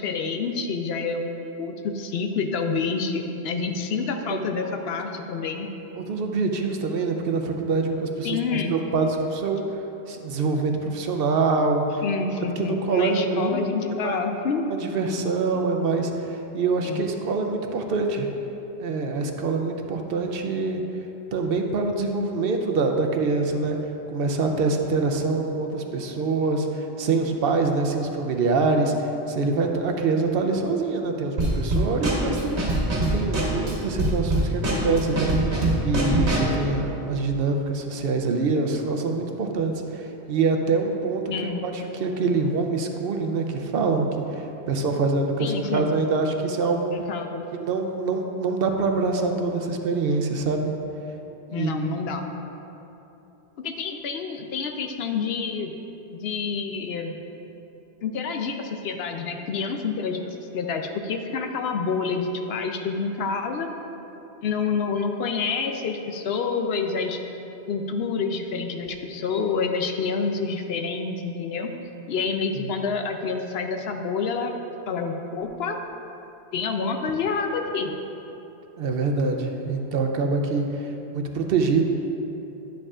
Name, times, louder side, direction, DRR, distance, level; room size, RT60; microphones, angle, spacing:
voice 1, 0.0-5.7 8.2-8.7 12.0-14.7 16.8-17.0 41.3-41.6 45.4-45.9 46.9-47.4 51.5-52.2 53.6-55.7 56.2-57.2 58.0-63.7 64.4-67.2 67.7-71.7 72.1-74.5 74.9-75.8 76.5-77.9, left 5 dB, 70° left, 5 dB, 0.8 m, -28 dB
voice 2, 6.0-9.8 10.1-12.0 12.6-13.7 14.0-14.2 14.7-18.3 18.8-20.8 21.3-23.8 24.1-35.4 35.8-41.2 41.6-46.9 47.5-50.7 51.5-52.0 72.5-72.7 78.8-81.8, right 3 dB, 65° right, 4 dB, 0.8 m, -25 dB
Drum kit / Snare drum, 31.4-36.6, right 1 dB, 85° right, 1.5 m, -24 dB
10.5 x 7.6 x 2.4 m, 3.0 s
omnidirectional pair, 1.1 m